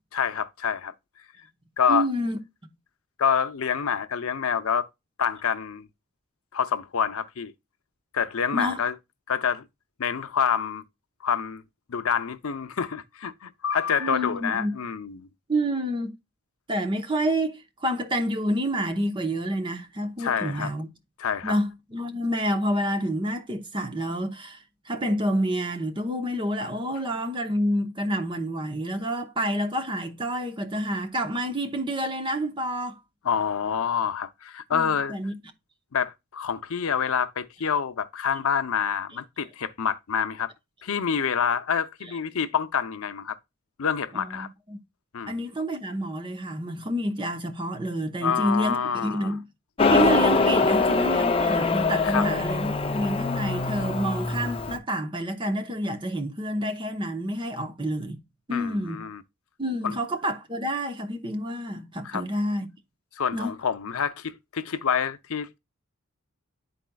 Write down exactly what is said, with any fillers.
ใช่ครับใช่ครับก็ก็เลี้ยงหมากับเลี้ยงแมวก็ต่างกันพอสมควรครับพี่เกิดเลี้ยงหมาเนาะก็ก็จะเน้นความความดุดันนิดนึงถ้าเจออืตัวดุนะอืมมอืมแต่ไม่ค่อยความกตัญญูนี่หมาดีกว่าเยอะเลยนะถ้าพูดใช่ครับถึงแล้วใช่ครับเนาะแมวพอเวลาถึงหน้าติดสัตว์แล้วถ้าเป็นตัวเมียหรือตัวผู้ไม่รู้แหละโอ้ร้องกันกระหน่ำหวั่นไหวแล้วก็ไปแล้วก็หายจ้อยกว่าจะหากลับมาอีกทีเป็นเดือนเลยนะคุณปออ๋อครับเอออืมแต่นี้แบบของพี่อะเวลาไปเที่ยวแบบข้างบ้านมามันติดเห็บหมัดมาไหมครับพี่มีเวลาเออพี่มีวิธีป้องกันยังไงมั้งครับเรื่องเห็บอ๋อ หมัดอะครับอืมอันนี้ต้องไปหาหมอเลยค่ะมันเขามียาเฉพาะเลย แต่จอ๋ริงๆเลี้ยงปีอมันพี่เลี้ยงปีกจริงๆมันปัญหามันตัดปัครับญหาเลยเลี้ยงข้างในเธอมองข้ามหน้าต่างไปแล้วกันถ้าเธออยากจะเห็นเพื่อนได้แค่นั้นไม่ให้ออกไปเลยอือืมมอืมคนเขาก็ปรับตัวได้ค่ะพี่ปิงว่าปรับครับ ตัวได้ส่วนขอเนาะงผมถ้าคิดที่คิดไว้ที่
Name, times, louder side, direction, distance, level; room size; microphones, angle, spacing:
voice 1, 0.1-0.9 1.8-2.1 3.2-4.9 5.2-5.9 6.5-7.5 8.1-9.0 9.3-9.6 10.0-10.8 11.2-11.6 11.9-15.3 20.2-20.7 21.2-21.5 33.2-35.2 35.9-40.5 40.8-43.4 43.8-44.5 45.1-45.3 48.2-49.3 52.0-52.3 58.5-59.2 59.8-60.0 62.0-62.2 63.2-65.6, left 7 dB, 75° left, 0.6 m, -27 dB
voice 2, 1.9-2.4 8.5-8.8 14.0-14.7 15.5-16.2 16.7-20.9 21.4-33.0 34.7-35.4 44.1-44.8 45.3-49.4 49.8-58.2 58.5-59.1 59.6-62.7 63.3-63.5, equal, 20° right, 0.8 m, -28 dB
Motorcycle, 49.8-54.8, left 3 dB, 25° left, 0.5 m, -23 dB
11.5 x 4.1 x 2.3 m
head